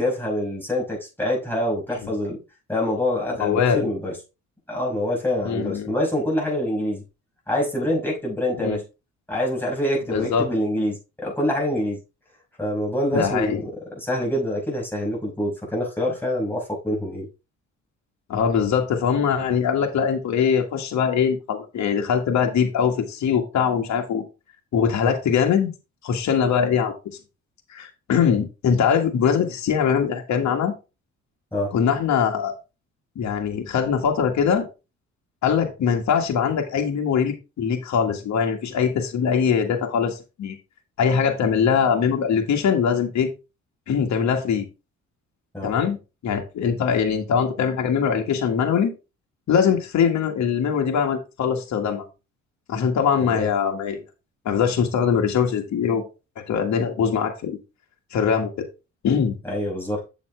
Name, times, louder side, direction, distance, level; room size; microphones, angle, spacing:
voice 1, 0.0-2.4 2.7-4.1 4.7-7.0 7.5-8.8 9.3-12.0 12.6-13.7 14.0-17.3 31.5-31.7 45.5-45.7 53.2-53.5 59.4-60.0, left 1 dB, 5° left, 5.3 m, -25 dB
voice 2, 3.4-3.9 5.4-5.9 8.6-8.8 10.1-10.5 13.1-13.6 18.3-24.2 24.7-25.7 26.0-26.9 27.7-30.7 31.7-32.5 33.1-34.7 35.4-40.5 41.0-43.3 43.9-44.7 45.6-46.0 46.2-48.9 49.5-52.0 52.7-54.0 54.4-56.0 56.5-57.6 58.1-58.5 59.0-59.4, left 7 dB, 65° left, 1.7 m, -22 dB
7.7 x 7.0 x 3.3 m
cardioid pair, 90°, 30 cm